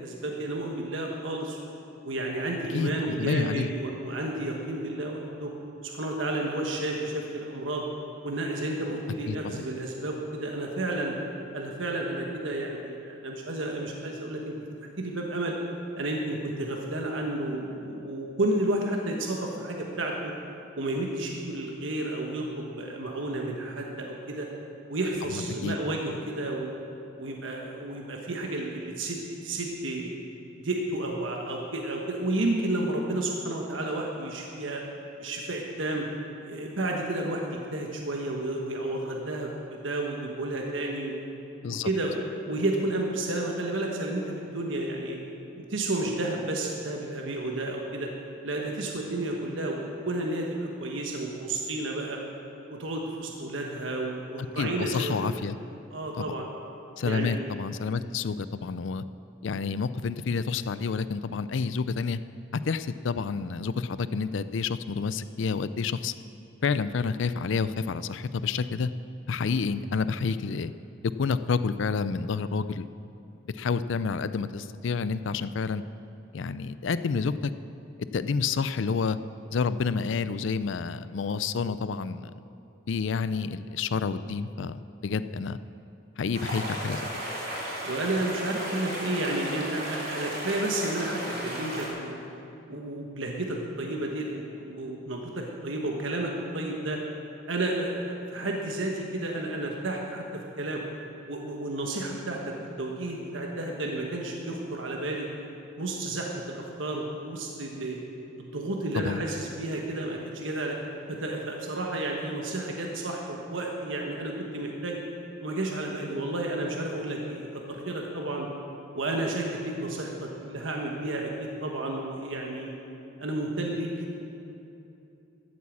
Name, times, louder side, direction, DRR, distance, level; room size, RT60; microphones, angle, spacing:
voice 1, 0.0-1.6 2.0-5.5 5.8-7.8 8.2-11.1 11.5-14.5 15.0-15.5 15.9-20.3 20.8-24.5 24.9-26.7 27.2-30.1 30.6-34.8 35.2-36.1 36.4-41.1 41.7-42.1 42.4-45.2 45.6-48.1 48.4-52.2 52.7-55.1 55.9-56.4 57.0-57.4 87.8-92.2 92.7-97.0 97.5-100.8 101.3-105.3 105.8-108.0 108.4-110.8 111.1-115.0 115.4-118.5 118.9-122.7 123.2-124.2, right 1 dB, 75° right, 0 dB, 1.3 m, -31 dB
voice 2, 2.7-3.7 9.3-9.6 25.3-25.8 41.6-41.9 54.6-55.6 56.2-56.3 57.0-59.0 59.4-62.2 62.5-66.1 66.6-68.9 69.3-70.7 71.2-72.9 73.4-75.8 76.3-77.5 78.1-79.2 79.5-82.3 82.9-85.6 86.2-87.0 108.9-109.2, left 5 dB, 65° left, 14 dB, 0.4 m, -29 dB
sound 1, 86.3-91.9, equal, 50° right, 3.6 m, -35 dB
13.5 x 8.4 x 7.3 m, 2.8 s
head